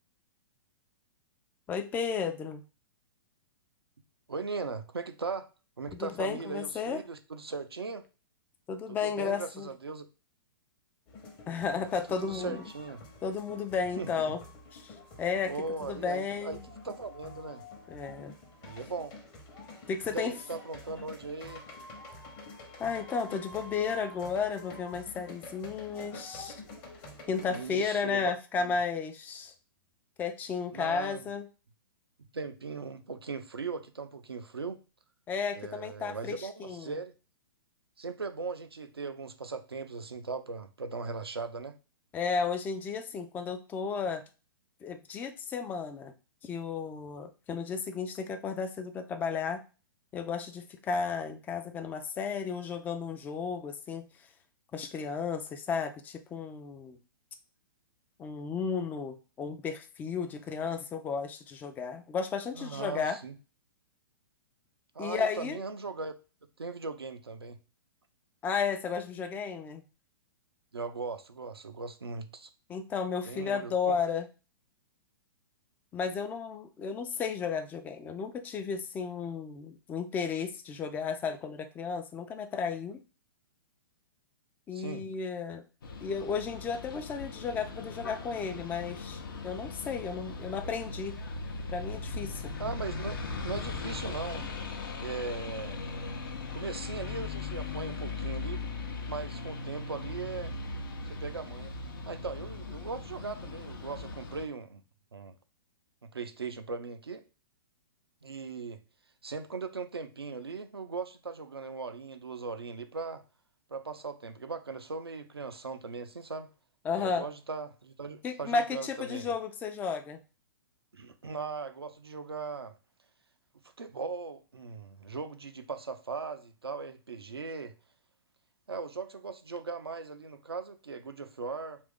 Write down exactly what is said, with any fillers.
Oi, Pedro. Oi, Nina, como é que tá? Como é que tá Tudo a bem com família e os você? filhos? Tudo certinho? Tudo Tudo bem, bem, graças a graças. Deus. Tá todo Tudo mundo, certinho. todo mundo bem, então. É, aqui tá Pô, tudo aí, aí, que, aí bem. que tá valendo, né? É. Aí é bom. O que que você E tem? aí, que tá aprontando hoje aí? Ah, então, tô de bobeira agora, vou ver umas sériezinhas. Quinta-feira, Isso, né? Ficar mais quietinho em na, casa. um tempinho um pouquinho frio, aqui tá um pouquinho frio. É, aqui também É, tá mas é bom uma fresquinho. série. Sempre é bom a gente ter alguns passatempos assim, tal, pra, pra dar uma relaxada, né? É, hoje em dia, assim, quando eu tô. É dia de semana, que, o, que no dia seguinte tem que acordar cedo para trabalhar, eu gosto de ficar em casa vendo uma série ou jogando um jogo, assim, com as crianças, sabe? Tipo um, um Uno ou um perfil de criança, eu gosto de jogar. Eu gosto bastante de Ah, jogar. sim. E Ah, eu também aí. amo jogar. Eu eu tenho videogame também. Ah, é, você gosta de videogame? Eu gosto, gosto, eu gosto muito. Então, meu filho Tenho, eu tenho. adora. Mas eu não, eu não sei jogar videogame. Eu nunca tive, assim, um, um interesse de jogar, sabe? Quando era criança, nunca me atraiu. Sim. E, e eu- hoje em dia eu até gostaria de jogar para poder jogar com ele, mas eu não sei, eu não, eu não aprendi. Para mim é difícil. Ah, mas não, não é difícil não. É, comecinho ali a gente apanha um pouquinho ali, mas com o tempo ali é, você pega a manha. Ah, então, eu, eu gosto de jogar também. Eu gosto, eu comprei um, um, um PlayStation pra mim aqui. E sempre quando eu tenho um tempinho ali, eu gosto de estar jogando uma horinha, duas horinhas ali pra, pra passar o tempo. Que é bacana, eu sou meio crianção também, assim, sabe? Aí eu Aham. gosto de estar de estar, de Que- estar Mas que jogando tipo de também ali. jogo que você joga? Ah, eu gosto de jogar futebol, hum, jogo de, de passar fase e tal, R P G. É, os jogos que eu gosto de jogar mais ali no caso, que é God of War.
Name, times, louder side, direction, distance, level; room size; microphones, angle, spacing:
voice 1, 1.7-2.6 6.0-7.0 8.7-9.7 11.5-12.6 13.2-14.4 14.7-15.5 15.8-16.6 17.9-18.3 19.9-20.3 22.8-26.6 27.3-29.5 30.2-31.5 35.3-37.0 42.1-44.2 44.8-46.1 46.4-49.6 50.1-54.1 54.7-57.0 58.2-63.2 65.0-65.6 68.4-69.8 72.7-74.3 75.9-83.0 84.7-85.6 86.0-91.1 91.7-92.5 116.8-117.3 118.2-120.2, left 5 dB, 15° left, 0.3 m, -33 dB
voice 2, 4.3-5.5 5.8-8.0 8.9-10.1 12.2-13.0 14.0-14.3 15.5-17.6 18.6-19.1 20.1-21.6 27.5-28.2 28.6-28.8 30.7-31.3 32.3-34.8 35.5-37.1 38.0-41.7 62.5-63.4 64.9-66.1 66.6-67.6 70.7-72.5 73.3-74.0 84.7-85.1 92.6-94.7 95.0-95.8 96.5-98.6 99.0-100.5 101.1-101.7 102.1-104.8 105.1-105.4 106.0-107.2 108.2-108.8 109.2-113.2 113.7-116.5 117.0-119.3 120.9-122.7 123.8-127.7 128.7-131.8, right 4 dB, 85° right, 0.5 m, -39 dB
sound 1, 11.1-27.7, left 2 dB, 30° left, 0.8 m, -48 dB
sound 2, 85.8-104.4, left 3 dB, 60° left, 0.6 m, -39 dB
2.9 x 2.5 x 3.5 m
figure-of-eight pair, 115°, 13 cm